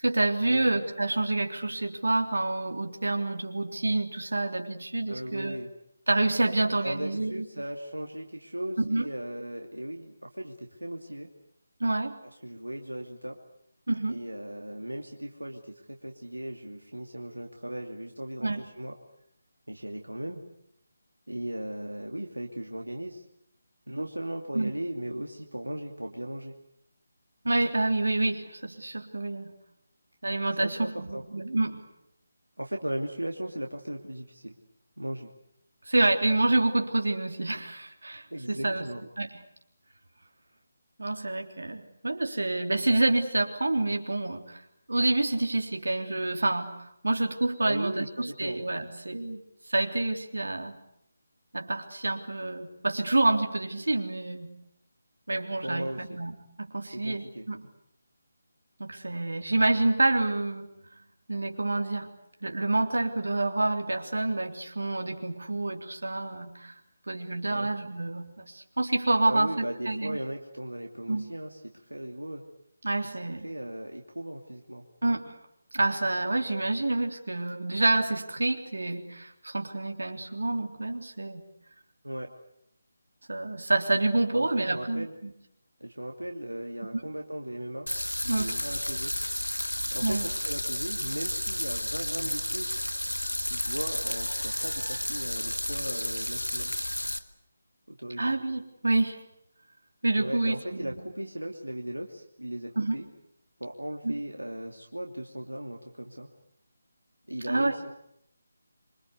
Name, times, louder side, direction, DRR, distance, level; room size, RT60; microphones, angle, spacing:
voice 1, 0.0-5.6 6.1-7.5 8.8-9.1 11.8-12.2 13.9-14.2 18.4-18.6 24.0-24.1 24.5-24.7 27.4-29.5 30.2-31.8 35.9-38.9 39.2-39.4 41.0-44.6 44.9-46.7 47.0-49.4 49.7-50.8 51.5-54.5 55.3-57.6 58.8-60.7 61.3-62.1 62.4-66.8 67.1-70.2 71.1-71.3 72.8-73.5 75.0-75.3 75.7-81.4 83.3-85.3 88.3-88.5 90.0-90.3 98.2-99.2 100.0-101.0 102.8-102.9 104.0-104.2 107.5-107.8, right 2 dB, 65° right, 4 dB, 3.5 m, -28 dB
voice 2, 5.1-5.7 6.8-11.3 12.2-13.4 14.0-19.0 19.7-20.4 21.3-23.2 23.9-26.6 30.6-31.2 32.6-34.5 35.0-35.3 38.3-39.0 47.6-48.6 55.6-56.2 57.0-57.5 67.4-67.7 69.2-71.6 71.9-72.4 73.0-73.2 73.4-74.8 82.0-82.3 84.3-85.1 85.8-87.9 88.2-89.1 89.9-92.8 93.4-96.7 97.9-98.3 100.2-103.0 103.6-106.3 107.3-107.8, right 1 dB, 85° right, 2 dB, 2.7 m, -37 dB
sound 1, 87.9-97.2, left 1 dB, 85° left, 1.8 m, -32 dB
27.0 x 25.0 x 8.3 m, 0.75 s
figure-of-eight pair, 155°, 0 cm